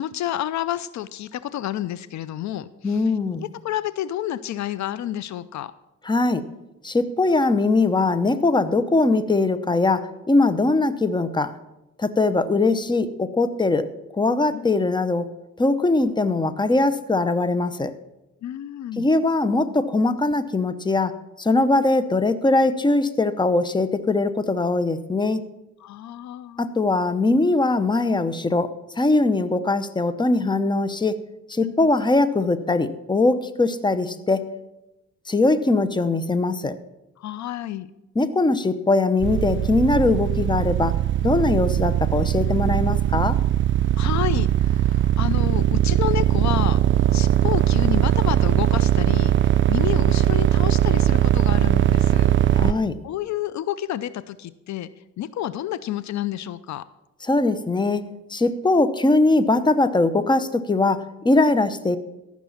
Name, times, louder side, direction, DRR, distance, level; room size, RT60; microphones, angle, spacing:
voice 1, 0.0-3.1 3.4-5.7 14.5-14.8 18.4-19.1 25.8-26.7 31.6-31.9 37.2-37.9 44.0-46.8 47.1-52.8 53.0-54.9 55.2-56.8, left 12 dB, 65° left, 16 dB, 0.6 m, -30 dB
voice 2, 2.8-3.5 6.1-6.4 6.8-11.5 12.0-13.9 14.1-15.3 15.6-17.9 19.0-21.1 21.4-25.4 26.6-28.7 29.0-31.2 31.5-34.5 35.3-36.7 38.2-41.0 41.2-43.4 52.5-52.9 57.3-58.0 58.3-62.0, left 2 dB, 15° left, 12 dB, 0.8 m, -21 dB
sound 1, 39.2-52.7, right 12 dB, 40° right, 0.4 m, -20 dB
14.0 x 6.2 x 7.1 m, 0.95 s
cardioid pair, 90°, 30 cm